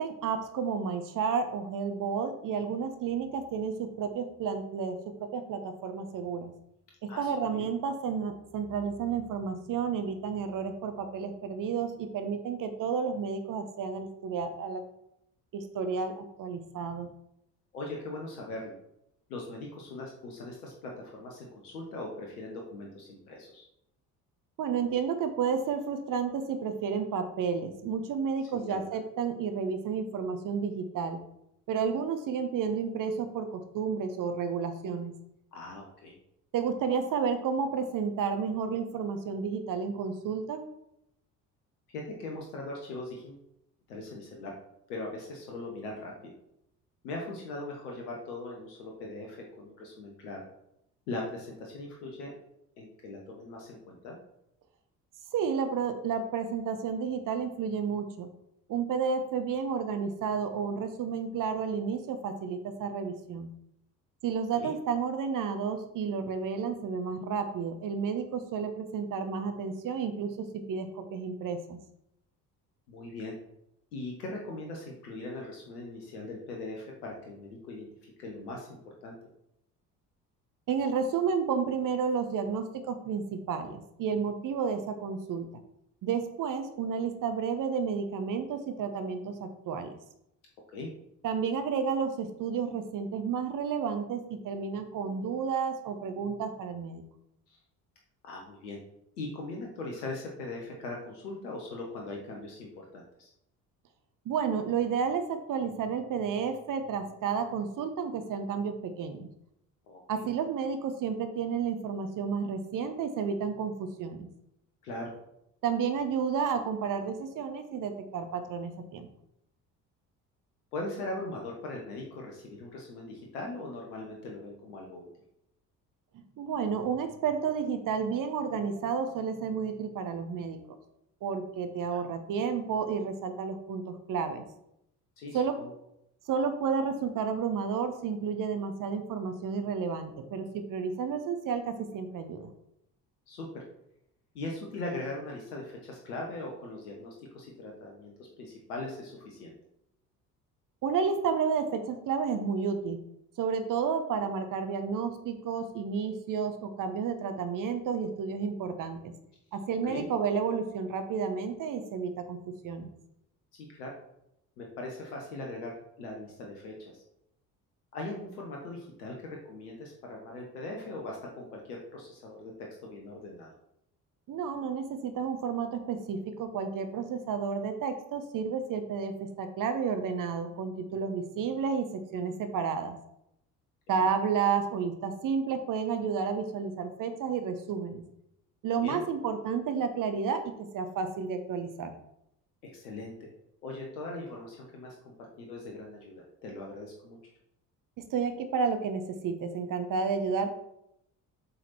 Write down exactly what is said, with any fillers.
Apps como MyChart o Helpball y algunas clínicas tienen sus, propios plan- eh, sus propias plataformas seguras. Ah, Estas súper bien. herramientas cen- centralizan la información, evitan errores por papeles perdidos y permiten que todos los médicos accedan al historial, al historial actualizado. Oye, qué bueno saberlo. ¿Los médicos unas- usan estas plataformas en consulta o prefieren documentos impresos? Bueno, entiendo que puede ser frustrante si prefieren papeles. Muchos Sí, médicos ya ya veo. aceptan y revisan información digital, pero algunos siguen pidiendo impresos por costumbres o regulaciones. Ah, ok. ¿Te gustaría saber cómo presentar mejor la información digital en consulta? Fíjate que he mostrado archivos digitales en mi celular, pero a veces solo lo miran rápido. Me ha funcionado mejor llevar todo en un solo P D F con un resumen claro. ¿La presentación influye en que la tomen más en cuenta? Sí, la, pro- la presentación digital influye mucho. Un P D F bien organizado o un resumen claro al inicio facilita esa revisión. Si los Ok. datos están ordenados y lo revelan, se ve más rápido. El médico suele presentar más atención, incluso si pides copias impresas. Muy bien. ¿Y qué recomiendas incluir en el resumen inicial del P D F para que el médico identifique lo más importante? En el resumen, pon primero los diagnósticos principales y el motivo de esa consulta. Después, una lista breve de medicamentos y tratamientos actuales. Ok, También agrega los estudios recientes más relevantes y termina con dudas o preguntas para el médico. ah, muy bien. ¿Y conviene actualizar ese P D F cada consulta o solo cuando hay cambios importantes? Bueno, lo ideal es actualizar el P D F tras cada consulta, aunque sean cambios pequeños. Ok, Así los médicos siempre tienen la información más reciente y se evitan confusiones. claro. También ayuda a comparar decisiones y detectar patrones a tiempo. ¿Puede ser abrumador para el médico recibir un resumen digital o normalmente lo ven como algo útil? Bueno, un experto digital bien organizado suele ser muy útil para los médicos porque te Ya. ahorra tiempo y resalta los puntos claves. Sí, Solo, supongo. solo puede resultar abrumador si incluye demasiada información irrelevante, pero si priorizas lo esencial casi siempre ayuda. Súper. ¿Y es útil agregar una lista de fechas clave o con los diagnósticos y tratamientos principales es suficiente? Una lista breve de fechas claves es muy útil, sobre todo para marcar diagnósticos, inicios o cambios de tratamientos y estudios importantes. Así el Ok, médico ve la evolución rápidamente y se evita confusiones. sí, claro. Me parece fácil agregar la lista de fechas. ¿Hay algún formato digital que recomiendes para armar el P D F o basta con cualquier procesador de texto bien ordenado? No, no necesitas un formato específico. Cualquier procesador de texto sirve si el P D F está claro y ordenado, con títulos visibles y secciones separadas. Ok, Tablas o listas simples pueden ayudar a visualizar fechas y resúmenes. Lo bien, más importante es la claridad y que sea fácil de actualizar. excelente. Oye, toda la información que me has compartido es de gran ayuda. Te lo agradezco mucho. Estoy aquí para lo que necesites, encantada de ayudar.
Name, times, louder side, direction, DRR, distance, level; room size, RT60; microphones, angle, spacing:
voice 1, 0.0-5.0 5.3-6.5 7.0-14.8 15.5-17.1 24.6-31.2 31.7-35.1 36.5-40.6 55.3-58.3 58.7-63.5 64.2-71.8 80.7-85.5 86.0-90.0 91.2-97.0 104.2-109.3 110.1-114.3 115.6-119.1 126.1-130.8 131.2-134.4 135.3-135.6 136.3-142.5 150.8-153.0 153.4-159.1 159.5-162.9 174.3-183.0 183.9-188.0 188.6-191.9 198.0-200.5, right 6 dB, 40° right, 8 dB, 1.1 m, -31 dB
voice 2, 7.1-7.7 17.7-18.7 19.3-23.6 28.5-28.8 35.5-36.2 41.9-43.4 43.9-44.5 44.9-46.3 47.0-50.4 51.1-52.3 52.8-54.2 64.5-64.7 72.9-73.3 73.9-79.2 90.7-90.9 97.5-97.6 98.2-98.8 99.2-103.3 109.9-110.3 114.8-115.1 120.7-125.1 131.9-132.0 135.2-135.7 143.3-143.6 144.3-149.5 159.9-160.1 163.5-163.9 164.6-167.0 167.9-172.5 172.8-173.5 180.9-181.0 188.8-189.0 192.6-193.1 193.6-197.2, left 2 dB, 70° left, 0 dB, 1.3 m, -40 dB
7.7 x 4.2 x 4.2 m, 0.79 s
figure-of-eight pair, 55°, 48 cm